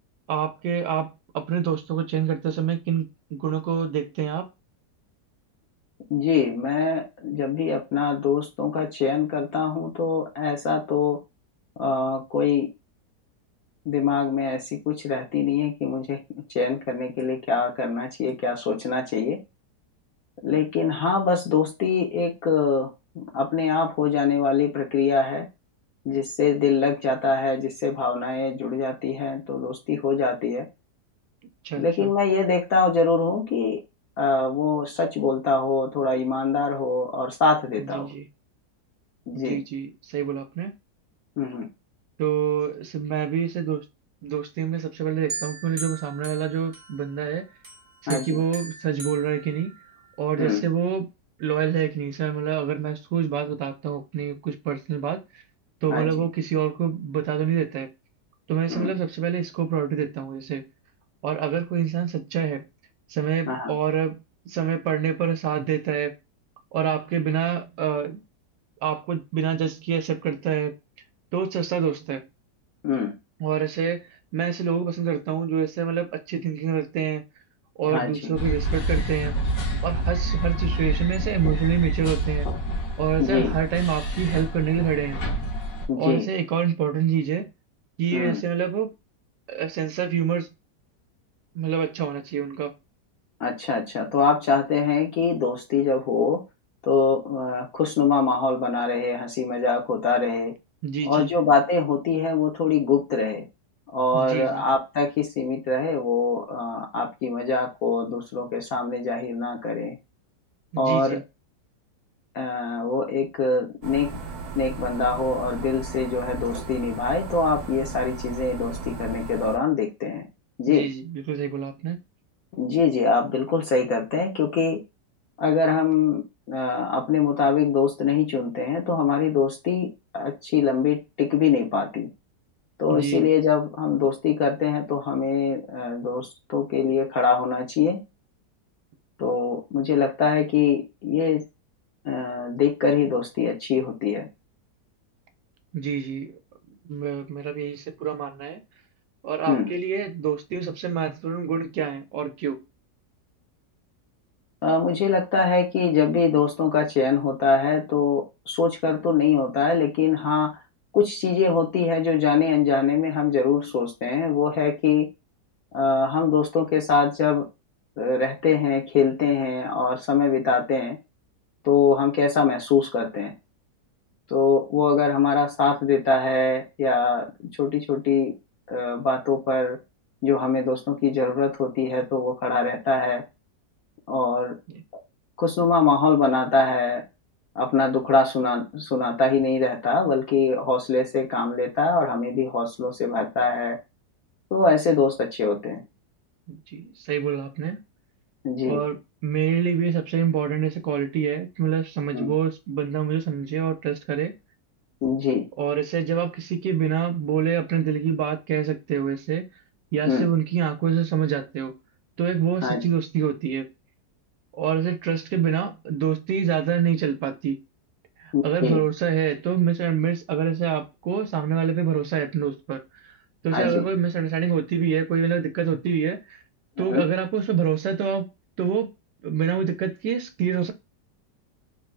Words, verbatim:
आपके आप अपने दोस्तों को चयन करते समय किन गुणों को देखते हैं आप? जी, मैं जब भी अपना दोस्तों का चयन करता हूँ तो ऐसा तो अ, कोई दिमाग में ऐसी कुछ रहती नहीं है कि मुझे चयन करने के लिए क्या करना चाहिए, क्या सोचना चाहिए। लेकिन हाँ, बस दोस्ती एक अ, अपने आप हो जाने वाली प्रक्रिया है, जिससे दिल लग जाता है, जिससे भावनाएँ जुड़ जाती हैं, तो दोस्ती हो जाती है। अच्छा, लेकिन अच्छा। मैं ये देखता हूँ ज़रूर हूँ कि अ, वो सच बोलता हो, थोड़ा ईमानदार हो और साथ देता जी, हो। जी। जी, जी। जी, सही बोला आपने। हुँ, हुँ। तो स मैं भी इसे दोस्त दोस्ती में सबसे पहले देखता हूँ कि मतलब जो सामने वाला जो बंदा है, जैसे हाँ कि जी। वो सच बोल रहा है कि नहीं और हुँ, जैसे वो लॉयल है कि नहीं। जैसे मतलब अगर मैं उसको कुछ बात बताता हूँ अपनी कुछ पर्सनल बात, तो हाँ मतलब वो जी। किसी और को बता तो नहीं देता है। तो मैं इसे हुँ। मतलब सबसे पहले इसको प्रायोरिटी देता हूँ जैसे। और अगर कोई इंसान सच्चा है, समय हाँ, हाँ। और समय पड़ने पर साथ देता है और आपके बिना अ, आपको बिना जज किए एक्सेप्ट करता है, तो वो सच्चा दोस्त है। हुँ। और ऐसे मैं ऐसे लोगों को पसंद करता हूँ जो ऐसे मतलब अच्छी थिंकिंग रखते हैं और हाँ जी। दूसरों की रिस्पेक्ट करते हैं और हर स हर सिचुएशन में ऐसे इमोशनली मैच्योर होते हैं और ऐसे जी। हर टाइम आपकी हेल्प करने के लिए खड़े हैं। जी। और ऐसे एक और इम्पोर्टेंट चीज़ है कि हुँ। ऐसे मतलब अ, सेंस ऑफ ह्यूमर मतलब अच्छा होना चाहिए उनका। अच्छा, अच्छा। तो आप चाहते हैं कि दोस्ती जब हो तो अ, खुशनुमा माहौल बना रहे, हँसी-मज़ाक होता रहे जी, और जी। जो बातें होती हैं वो थोड़ी गुप्त रहे और जी, जी। आप तक ही सीमित रहे। वो अ, आपकी मज़ाक को दूसरों के सामने ज़ाहिर ना करें जी, और जी। अ, वो एक नेक नेक बंदा हो और दिल से जो है दोस्ती निभाए, तो आप ये सारी चीज़ें दोस्ती करने के दौरान देखते हैं। जी। जी, जी, बिल्कुल सही बोला आपने। जी, जी, आप बिल्कुल सही करते हैं क्योंकि अगर हम अ, अपने मुताबिक दोस्त नहीं चुनते हैं, तो हमारी दोस्ती अच्छी लंबी टिक भी नहीं पाती। तो जी। इसीलिए जब हम दोस्ती करते हैं, तो हमें अ, दोस्तों के लिए खड़ा होना चाहिए। तो मुझे लगता है कि ये अ, देखकर ही दोस्ती अच्छी होती है। जी, जी। म मेरा भी यही से पूरा मानना है। और हुँ। आपके लिए दोस्ती में सबसे महत्वपूर्ण गुण क्या हैं और क्यों? अ, मुझे लगता है कि जब भी दोस्तों का चयन होता है तो सोच कर तो नहीं होता है, लेकिन हाँ, कुछ चीज़ें होती हैं जो जाने-अनजाने में हम ज़रूर सोचते हैं। वो है कि अ, हम दोस्तों के साथ जब अ, रहते हैं, खेलते हैं और समय बिताते हैं, तो हम कैसा महसूस करते हैं। तो वो अगर हमारा साथ देता है या छोटी-छोटी अ, बातों पर जो हमें दोस्तों की ज़रूरत होती है, तो वो खड़ा रहता है और जी। खुशनुमा माहौल बनाता है, अपना दुखड़ा सुना सुनाता ही नहीं रहता बल्कि हौसले से काम लेता है और हमें भी हौसलों से भरता है, तो ऐसे दोस्त अच्छे होते हैं। जी, सही बोला आपने। जी। और मेरे लिए भी सबसे इम्पोर्टेंट ऐसे क्वालिटी है कि मतलब समझ हुँ। वो बंदा मुझे समझे और ट्रस्ट करे। जी। और ऐसे जब आप किसी के बिना बोले अपने दिल की बात कह सकते हो ऐसे या हुँ। सिर्फ़ उनकी आँखों से समझ जाते हो, तो एक वो हाँ सच्ची जी। दोस्ती होती है। और ऐसे ट्रस्ट के बिना दोस्ती ज़्यादा नहीं चल पाती। अगर जी। भरोसा है तो मिस मिस अगर ऐसे आपको सामने वाले पे भरोसा है अपने दोस्त पर, तो हाँ ऐसे अगर जी। कोई मिसअंडरस्टैंडिंग होती भी है, कोई मतलब दिक्कत होती भी है, तो हुँ। अगर आपको उस पे भरोसा है तो आप तो वो बिना कोई दिक्कत के क्लियर हो सक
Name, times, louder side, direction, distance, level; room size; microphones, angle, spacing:
voice 1, 0.3-1.1 1.3-4.5 31.6-32.1 37.8-38.3 39.3-40.7 42.2-43.9 44.2-47.4 48.0-49.7 50.2-51.1 51.4-55.2 55.8-57.9 58.5-60.7 61.2-62.6 63.1-66.1 66.7-68.2 68.8-70.7 71.3-72.2 73.4-74.0 74.3-77.2 77.8-79.4 79.8-82.5 83.0-85.2 86.0-87.5 88.0-88.9 89.5-90.5 91.5-92.7 100.8-101.3 104.1-104.6 110.7-111.2 120.7-122.0 132.9-133.3 145.7-146.4 146.9-148.6 149.2-152.6 184.7-184.8 196.5-197.8 198.6-199.0 199.2-204.3 205.6-209.4 209.9-211.8 212.2-213.7 214.5-217.6 218.2-222.8 223.4-226.4 226.8-228.3 228.6-228.9 229.2-230.7, right 9 dB, 85° right, 1.2 m, -26 dB
voice 2, 6.1-11.2 11.8-12.7 13.9-16.2 16.5-19.4 20.4-22.9 23.2-25.5 26.1-30.7 31.8-33.8 34.2-38.1 39.3-39.6 41.4-41.7 48.1-48.4 50.4-50.7 55.9-56.1 58.7-58.9 63.5-63.7 72.8-73.1 77.9-78.3 83.2-83.5 85.9-86.3 88.1-88.4 93.4-96.4 96.9-100.5 101.0-103.5 103.9-110.0 110.8-111.2 112.3-114.1 114.6-120.3 120.6-120.9 122.5-124.8 125.4-129.9 130.1-132.1 132.8-138.0 139.2-141.4 142.0-144.3 149.5-149.7 154.6-160.5 160.9-165.1 165.7-167.4 168.0-171.0 171.6-173.3 174.3-177.3 177.6-178.3 178.7-179.8 180.2-183.2 184.1-184.6 185.4-187.0 187.6-193.8 194.5-195.8 198.4-198.8 202.1-202.3 205.0-205.5 210.1-210.3 212.6-212.8 218.3-218.8 223.5-223.9 226.9-227.1, left 5 dB, 70° left, 0.9 m, -23 dB
sound 1, 45.3-47.2 47.6-50.2, right 3 dB, 40° right, 0.7 m, -39 dB
sound 2, 78.4-85.9, right 1 dB, 90° left, 1.5 m, -27 dB
sound 3, 113.8-119.6, right 4 dB, 70° right, 1.2 m, -35 dB
3.6 x 2.0 x 3.1 m
omnidirectional pair, 1.8 m